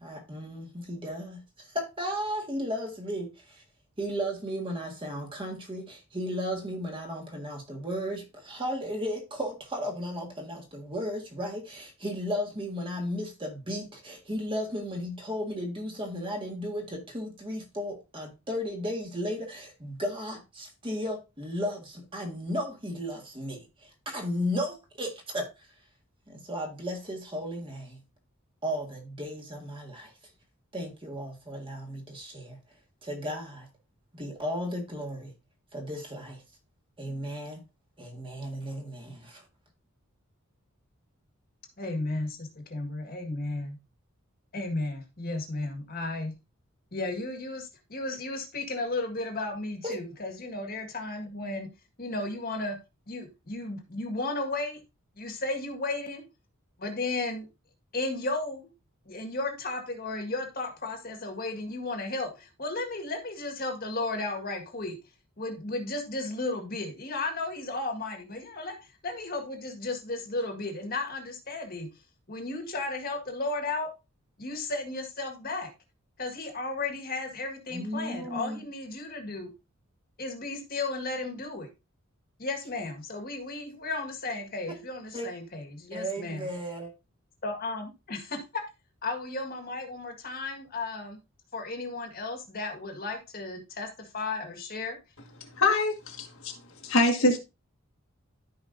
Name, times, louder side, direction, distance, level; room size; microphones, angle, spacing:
voice 1, 0.0-3.6 4.0-25.7 26.3-28.0 28.6-30.1 30.7-32.6 33.0-33.7 34.1-35.3 35.7-36.4 37.0-37.6 38.0-39.4 49.8-49.9 77.7-78.6 84.7-84.8 85.1-85.3 85.9-86.9, equal, 25° right, 1.8 m, -35 dB
voice 2, 41.8-43.8 44.5-46.3 46.9-51.7 52.0-52.8 53.1-54.8 55.2-56.3 56.8-57.5 57.9-58.7 59.0-65.0 65.4-71.9 72.3-73.9 74.4-75.7 76.2-79.5 80.2-81.7 82.4-86.5 87.4-88.6 89.0-91.2 91.5-95.0, left 2 dB, 45° left, 1.8 m, -34 dB
voice 3, 95.6-96.6 96.8-97.4, left 2 dB, 75° left, 1.8 m, -24 dB
13.5 x 5.1 x 2.7 m
head